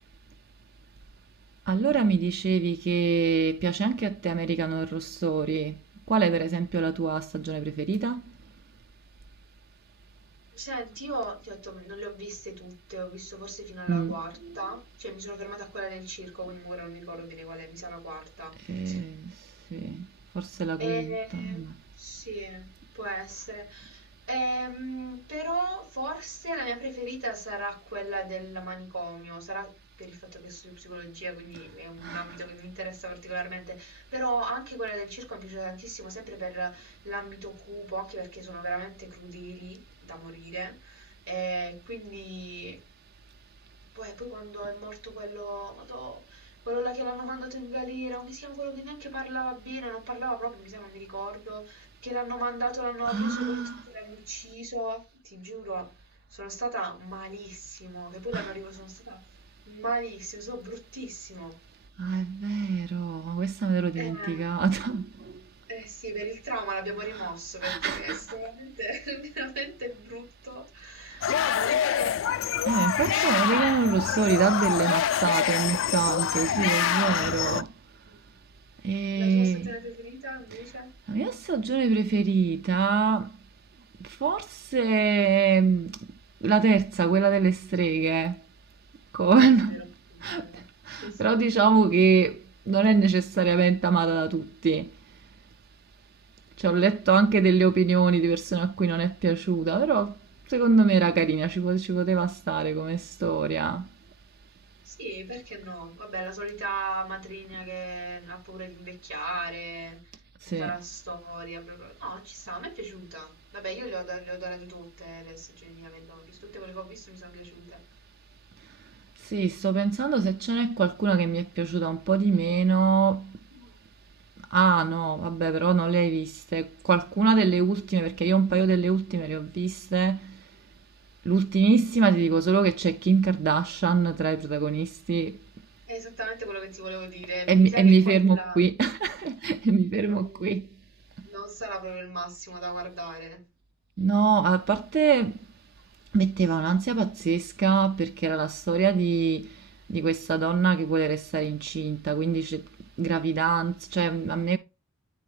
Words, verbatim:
Allora mi dicevi che piace anche a te American Horror Story. Qual è per esempio la tua stagione preferita? Senti, io ti ho detto, non le ho viste tutte, ho visto forse fino alla Mm. quarta, cioè mi sono fermata a quella del circo, quindi ora non mi ricordo bene qual è, mi sa la quarta. Eh, sì, forse la quinta. E, Vabbè. sì, può essere. Ehm, però forse la mia preferita sarà quella del manicomio, sarà per il fatto che studio psicologia, quindi è un ambito che mi interessa particolarmente, però anche quella del circo mi piace tantissimo, sempre per l'ambito cupo, anche perché sono veramente crudeli da morire. E quindi poi, poi quando è morto quello, madò, quello là che l'hanno mandato in galera, come si chiama quello che neanche parlava bene, non parlava proprio, mi sa, non mi ricordo, che l'hanno mandato, l'hanno preso per Ah, tutto, l'hanno ucciso, ti giuro, sono stata malissimo, che poi dall'arrivo sono stata malissimo, sono bruttissimo. ah, è vero, ma questa me l'ero Eh, dimenticata. eh sì, per il trauma l'abbiamo rimosso perché è stato veramente, veramente brutto. Eh, infatti American Horror Story dà delle mazzate ogni tanto, sì, è vero. La tua E stagione preferita invece? la mia stagione preferita, forse mm, la terza, quella delle streghe. Con... Vero, vero. Sì, Però sì. diciamo che non è necessariamente amata da tutti. Cioè, ho letto anche delle opinioni di persone a cui non è piaciuta, però secondo me era carina, ci, po- ci poteva stare come storia. Sì, perché no? Vabbè, la solita matrigna che ha paura di invecchiare, tutta Sì. la storia, proprio. No, ci sta, a me è piaciuta. Vabbè, io le ho, ador- le ho adorate tutte le stagioni di Avendovis, tutte quelle che ho visto mi sono piaciute. Sì, sto pensando se ce n'è qualcuna che mi è piaciuta un po' di meno. Ah, no, vabbè, però non le hai viste. Qualcuna delle ultime, perché io un paio delle ultime le ho viste. L'ultimissima ti dico solo che c'è Kim Kardashian tra i protagonisti È esattamente quello che ti volevo dire. e Mi mi, sa e che mi fermo quella qui. E mi fermo qui. non sarà proprio il massimo da guardare. No, a parte metteva un'ansia pazzesca perché era la storia di, di questa donna che vuole restare incinta, quindi c'è gravidanza, cioè a me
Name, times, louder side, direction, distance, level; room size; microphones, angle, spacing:
voice 1, 1.7-5.7 6.1-8.2 13.9-14.1 18.7-19.2 19.7-20.1 20.4-21.6 32.0-32.2 53.1-53.7 58.3-58.5 62.0-65.1 67.6-68.2 72.7-77.7 78.8-79.7 81.1-83.3 84.0-85.9 86.4-88.4 89.1-89.8 90.2-90.5 90.9-92.4 92.7-94.9 96.6-100.1 100.5-103.9 110.5-110.7 119.3-123.3 124.5-130.3 131.3-135.4 137.5-140.6 144.0-145.4 146.1-149.5 149.9-152.6 153.0-154.6, right 6 dB, 50° right, 0.3 m, -24 dB
voice 2, 10.5-19.0 20.8-21.6 22.0-22.7 22.9-29.7 30.0-42.8 43.9-55.9 56.3-59.2 59.7-61.6 63.9-64.5 65.7-72.1 73.0-73.6 78.1-78.2 79.1-80.9 89.5-90.6 91.0-91.5 96.6-97.0 104.9-110.0 110.6-117.8 123.5-123.8 135.9-138.6 140.0-140.4 141.2-143.4, right 2 dB, 90° right, 4.2 m, -36 dB
sound 1, 71.2-77.6, left 9 dB, 65° left, 0.3 m, -26 dB
10.0 x 3.8 x 3.2 m
head